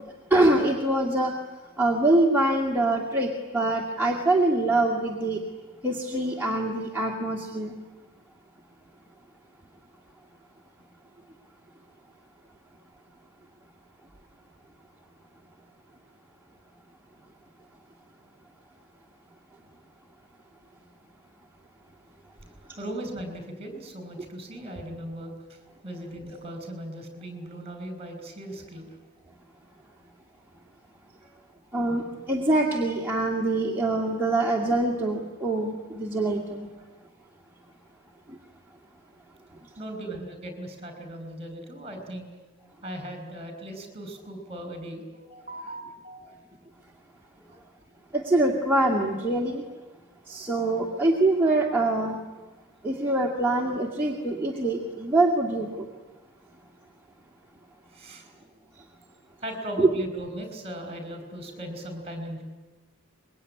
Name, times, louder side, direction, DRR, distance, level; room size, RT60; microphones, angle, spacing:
voice 1, 0.3-1.3 1.8-5.4 5.8-7.7 22.7-22.8 31.7-36.7 38.3-38.4 48.1-49.6 50.3-52.2 52.8-55.9 59.8-59.9, right 2 dB, 10° right, -2 dB, 2.2 m, -24 dB
voice 2, 22.5-29.0 31.2-31.3 36.8-36.9 39.8-42.3 42.8-46.4 47.3-47.6 57.9-58.3 59.4-62.4, right 1 dB, 30° right, 7 dB, 5.1 m, -38 dB
24.5 x 22.0 x 9.9 m, 1.2 s
head